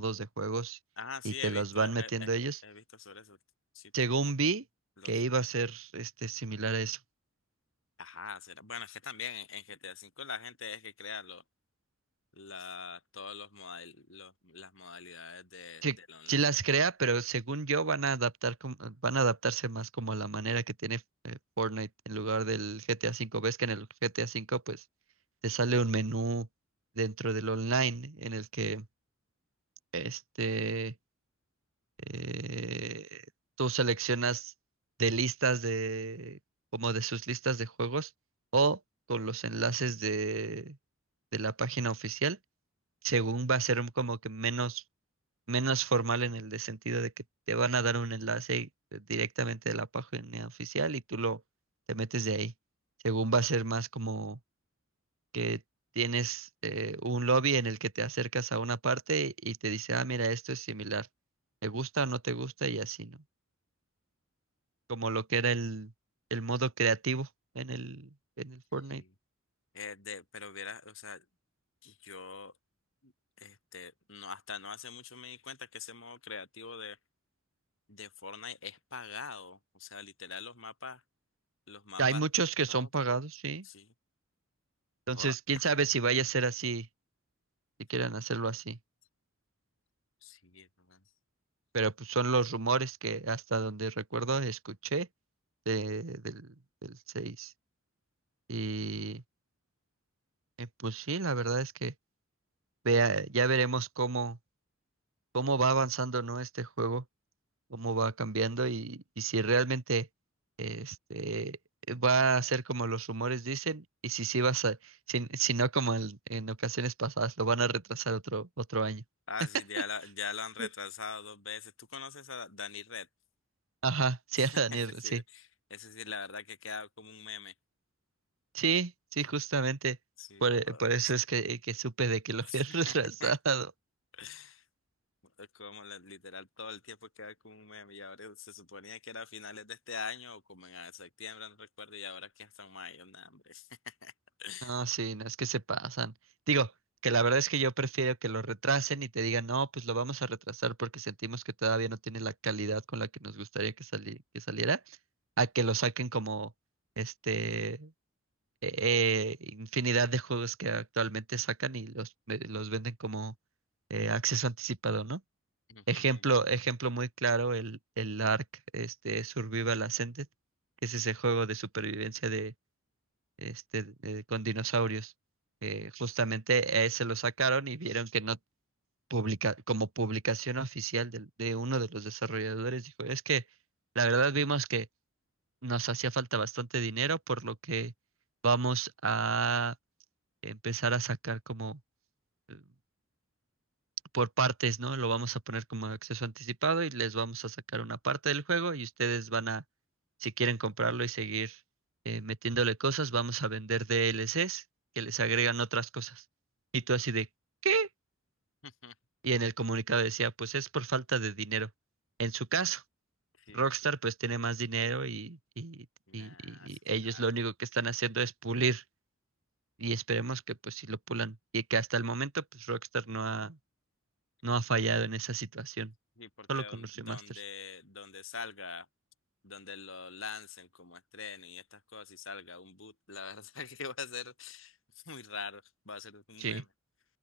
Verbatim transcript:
de juegos ah, sí, y te los visto, van metiendo he, ellos. He visto sobre eso. Sí, según vi que iba a ser este similar a eso. Ajá, será. Bueno, es que también en, en G T A cinco la gente es que crea lo, la, todos los, modal, los las modalidades de, sí, del online. Sí las crea, pero según yo van a adaptar van a adaptarse más como a la manera que tiene eh, Fortnite en lugar del G T A cinco. Ves que en el G T A cinco pues te sale un menú dentro del online en el que este eh, tú seleccionas de listas de como de sus listas de juegos o con los enlaces de, de la página oficial, según va a ser como que menos menos formal en el de sentido de que te van a dar un enlace directamente de la página oficial y tú lo te metes de ahí. Según va a ser más como que tienes eh, un lobby en el que te acercas a una parte y te dice, ah, mira, esto es similar. ¿Te gusta o no te gusta? Y así, ¿no? Como lo que era el, el modo creativo en el, en el Fortnite. Eh, de, pero verás, o sea, yo este no hasta no hace mucho me di cuenta que ese modo creativo de, de Fortnite es pagado. O sea, literal los mapas, los mapas hay muchos que son pagados, sí. Sí. Entonces, quién sabe si vaya a ser así, si quieran hacerlo así. Sí, ¿verdad? Pero pues son los rumores que hasta donde recuerdo escuché de, del, del seis. Y eh, pues sí, la verdad es que vea, ya veremos cómo, cómo va avanzando, ¿no? Este juego, cómo va cambiando y, y si realmente este va a ser como los rumores dicen y si sí vas a si, si no como el, en ocasiones pasadas lo van a retrasar otro otro año. Ah, sí, ya, la, ya lo han retrasado dos veces. ¿Tú conoces a Dani Red? Ajá, sí, a Dani Red, sí. Ese sí, la verdad que queda como un meme. Sí, sí, justamente. Sí, por, por, por eso es que, que supe de que lo habían retrasado. Como literal todo el tiempo queda como un meme y ahora se suponía que era a finales de este año o como en septiembre, no recuerdo, y ahora que hasta en mayo, no, hombre. No, sí, no es que se pasan. Digo, que la verdad es que yo prefiero que lo retrasen y te digan, no, pues lo vamos a retrasar porque sentimos que todavía no tiene la calidad con la que nos gustaría que, sali- que saliera, a que lo saquen como este eh, infinidad de juegos que actualmente sacan y los, los venden como eh, acceso anticipado, ¿no? Ejemplo, ejemplo muy claro, el, el Ark este, Survival Ascended, que es ese juego de supervivencia de este de, con dinosaurios. Eh, justamente ese lo sacaron y vieron que no publica, como publicación oficial de, de uno de los desarrolladores, dijo, es que la verdad vimos que nos hacía falta bastante dinero, por lo que vamos a empezar a sacar como por partes, ¿no? Lo vamos a poner como acceso anticipado y les vamos a sacar una parte del juego y ustedes van a, si quieren comprarlo y seguir eh, metiéndole cosas, vamos a vender D L Cs que les agregan otras cosas. Y tú así de, ¿qué? Y en el comunicado decía, pues es por falta de dinero. En su caso, sí. Rockstar pues tiene más dinero y, y, y, nah, y, y sí, ellos nah. Lo único que están haciendo es pulir. Y esperemos que pues sí lo pulan. Y que hasta el momento pues Rockstar no ha no ha fallado en esa situación. Sí, solo con los remasters. Donde, donde salga, donde lo lancen como estreno y estas cosas y salga un boot, la verdad que va a ser muy raro, va a ser un sí. meme.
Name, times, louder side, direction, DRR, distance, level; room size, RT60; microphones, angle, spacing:
voice 1, 0.0-0.8 1.2-2.6 3.9-4.6 5.0-7.0 15.8-16.0 16.3-24.8 25.4-26.5 27.0-28.8 29.9-30.9 32.1-33.2 33.6-34.5 35.0-36.4 36.7-38.1 38.5-38.8 39.1-40.8 41.3-42.4 43.0-44.8 45.5-47.1 47.5-51.4 51.9-52.5 53.0-54.4 55.3-55.6 55.9-61.1 61.6-63.2 64.9-65.9 66.3-67.3 67.5-68.1 68.4-69.0 82.0-83.6 85.1-86.9 87.9-88.8 91.7-95.1 95.7-96.5 96.8-97.5 98.5-99.2 100.6-101.9 102.8-104.4 105.3-107.0 107.7-110.1 110.6-111.6 111.9-119.0 120.6-120.7 123.8-125.2 128.5-130.0 130.4-133.7 144.6-146.1 146.5-146.7 147.0-155.0 155.4-156.5 157.0-157.9 158.6-163.3 163.9-165.2 165.9-168.4 168.7-170.3 170.8-172.5 173.4-175.1 175.6-178.4 179.1-183.4 183.9-184.9 185.6-187.9 188.4-189.7 190.4-191.8 192.5-192.6 194.1-199.6 200.2-201.6 202.0-204.6 205.0-206.2 206.7-207.3 207.6-207.9 209.2-211.7 212.2-212.8 213.5-215.8 216.1-218.8 219.8-223.6 224.4-225.9 226.5-227.4 236.4-236.6, right 4 dB, 85° right, 1.3 m, -31 dB
voice 2, 1.0-2.3 2.6-3.4 3.8-3.9 5.0-5.1 8.0-11.4 12.4-16.5 68.9-69.1 69.7-71.2 71.8-72.5 73.0-73.1 73.4-77.0 77.9-81.0 81.7-82.2 82.7-82.9 83.6-83.9 85.1-85.7 90.2-91.0 119.3-123.1 124.4-124.5 125.0-125.4 125.7-127.5 130.2-130.8 132.5-132.9 133.2-133.3 134.1-134.6 135.4-144.1 144.4-144.8 165.7-166.2 208.6-208.9 213.5-213.6 216.1-217.2 226.2-228.9 229.4-234.7 235.1-236.6, left 5 dB, 80° left, 7.1 m, -43 dB
open air
head